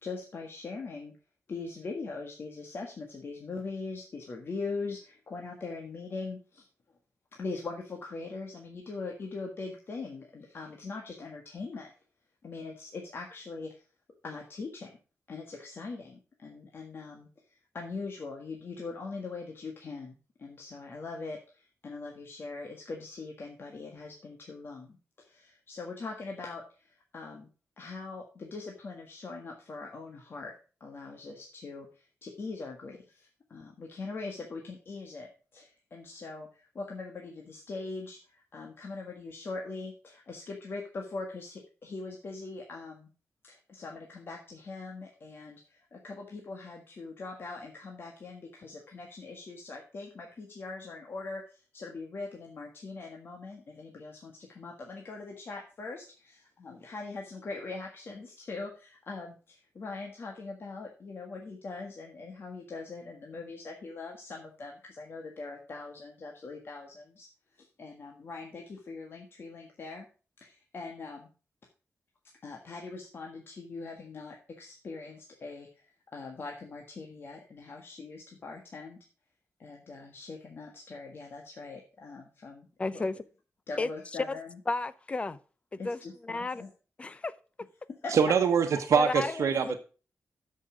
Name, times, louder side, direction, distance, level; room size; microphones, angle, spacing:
voice 1, 0.0-1.1 1.5-6.7 7.3-11.9 12.4-13.8 14.2-15.0 15.3-27.5 27.8-30.5 30.8-43.1 43.4-67.3 67.6-70.1 70.4-71.3 72.4-79.0 79.6-82.7 82.9-83.0 83.7-84.6 85.8-86.7 87.9-88.1, left 3 dB, 50° left, 1.6 m, -41 dB
voice 2, 82.8-83.2 83.8-83.9 84.3-84.4 84.7-85.4 85.7-86.6 87.0-87.3 88.9-89.8, left 3 dB, 25° left, 0.6 m, -33 dB
voice 3, 88.1-89.8, right 6 dB, 90° right, 1.0 m, -24 dB
13.0 x 5.6 x 5.0 m
wide cardioid pair, 170°, 5 cm